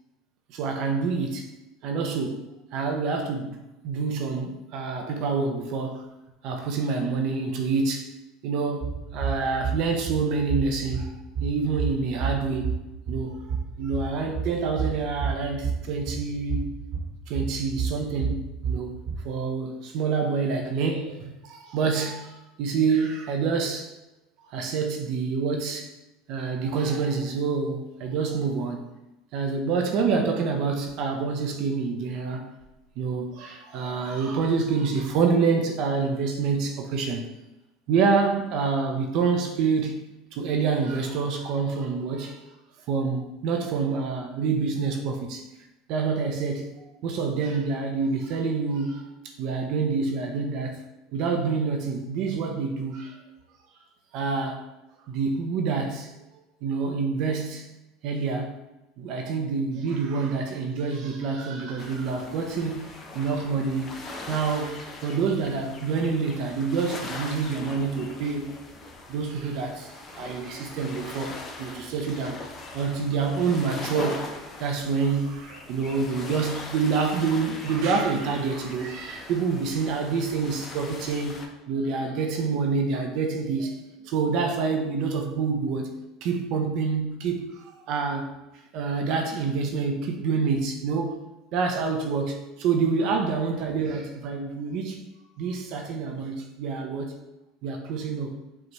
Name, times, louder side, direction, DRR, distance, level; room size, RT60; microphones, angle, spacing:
voice 1, 0.5-1.5 1.8-6.1 6.4-8.1 8.4-11.1 11.4-12.8 13.1-13.4 13.8-16.7 17.3-18.9 19.2-23.9 24.5-25.9 26.3-28.9 29.3-32.5 33.0-37.3 37.9-40.1 40.3-42.4 42.9-45.4 45.9-46.7 47.0-49.1 49.4-50.8 51.1-53.2 54.1-54.6 55.1-56.2 56.6-57.7 58.0-58.6 59.0-63.9 64.3-68.6 69.1-72.4 72.7-74.3 74.6-83.8 84.0-85.9 86.2-88.3 88.7-91.2 91.5-95.0 95.4-97.2 97.6-98.4, right 5 dB, 60° right, 4 dB, 0.6 m, -27 dB
sound 1, 8.8-19.2, right 6 dB, 45° right, 1.1 m, -31 dB
sound 2, 61.8-81.5, left 2 dB, 35° left, 0.7 m, -41 dB
5.2 x 2.4 x 3.1 m, 0.96 s
supercardioid pair, 95°, 0 cm